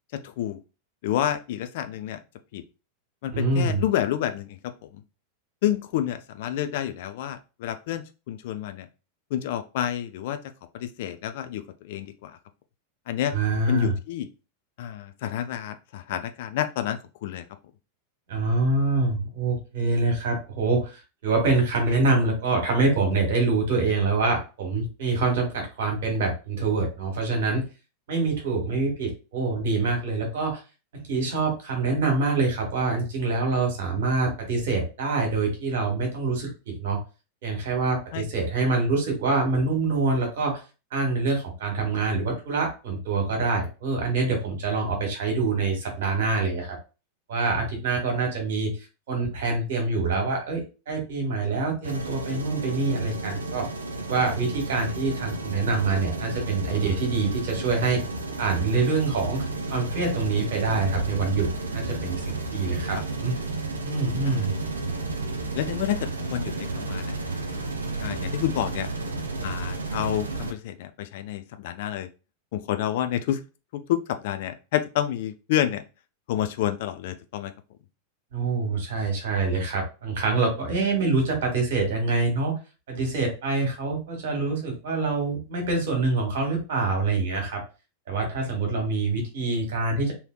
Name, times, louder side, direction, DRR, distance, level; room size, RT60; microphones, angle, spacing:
voice 1, 0.1-0.6 1.0-2.2 2.5-2.6 3.2-5.0 5.6-8.9 9.3-10.4 10.7-12.4 13.1-13.3 13.7-14.3 14.8-17.4 38.1-38.2 62.9-63.0 64.2-64.5 65.6-67.2 67.5-67.6 68.0-68.9 69.4-72.1 72.5-73.4 73.7-75.8 76.3-77.5, left 11 dB, 50° left, 9 dB, 0.4 m, -29 dB
voice 2, 3.3-3.8 13.3-13.9 18.3-27.6 28.1-30.6 30.9-37.0 37.4-40.6 40.9-46.8 47.3-53.7 54.0-58.0 58.4-59.4 59.7-63.3 63.8-64.5 78.3-82.6 82.9-87.6 88.1-90.1, right 3 dB, 55° right, 2 dB, 1.4 m, -25 dB
Helicopter engine, 51.8-70.5, right 3 dB, 75° right, 0.6 m, -32 dB
3.2 x 2.8 x 2.2 m, 0.31 s
figure-of-eight pair, 90°, 0 cm